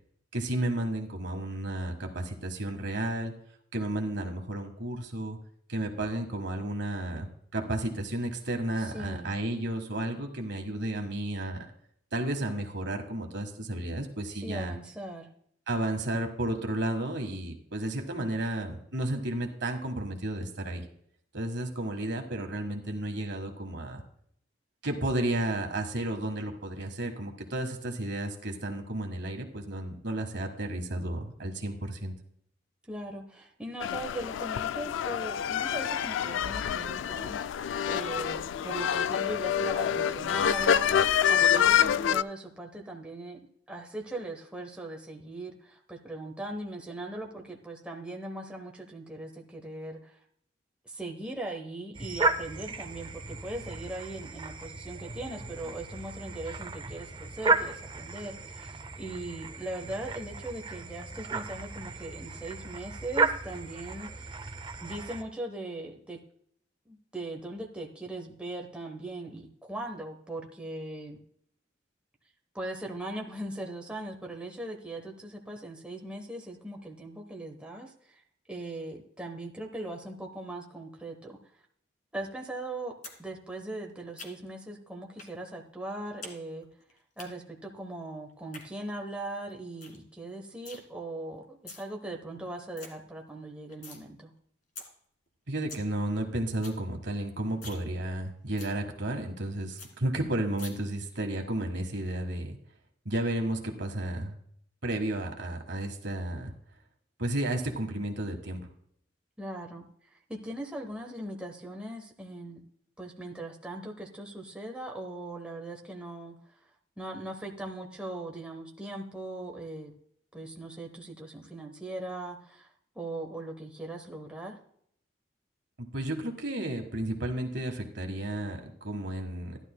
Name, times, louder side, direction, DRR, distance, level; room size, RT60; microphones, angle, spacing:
voice 1, 0.3-3.3 3.7-5.4 5.7-11.7 12.1-14.7 15.7-20.8 21.3-24.0 24.8-32.1 95.5-102.6 103.0-104.3 104.8-106.5 107.2-108.6 125.8-129.6, right 1 dB, 65° right, 4 dB, 1.5 m, -32 dB
voice 2, 8.8-9.4 14.3-15.3 32.9-43.4 43.7-50.2 50.8-64.3 64.8-66.2 66.9-71.2 72.5-78.2 78.5-81.3 82.1-82.9 83.2-86.7 87.2-94.3 109.4-109.9 110.3-112.6 113.0-116.4 117.0-119.9 120.3-122.7 122.9-124.6, right 1 dB, 5° right, 1 dB, 1.0 m, -39 dB
sound 1, 33.8-42.2, left 9 dB, 80° left, 0.3 m, -27 dB
sound 2, 51.9-65.2, right 3 dB, 25° right, 0.5 m, -34 dB
Lollipop Licking, 83.0-83.2 83.5-84.6 85.2-85.3 85.7-86.4 86.6-87.3 88.3-88.6 89.1-89.2 89.5-89.6 89.8-90.0 90.3-90.8 91.4-91.8 92.3-92.4 92.5-92.9 93.3-94.0 94.4-94.5 94.8-94.9 95.3-95.4 95.5-95.9 96.2-96.3 96.5-96.8 97.1-97.2 97.5-97.8 98.1-98.2 98.6-98.7 99.1-99.2 99.5-99.6 99.8-99.9 100.6-100.7, left 3 dB, 45° left, 2.0 m, -45 dB
15.0 x 11.0 x 2.2 m, 0.67 s
head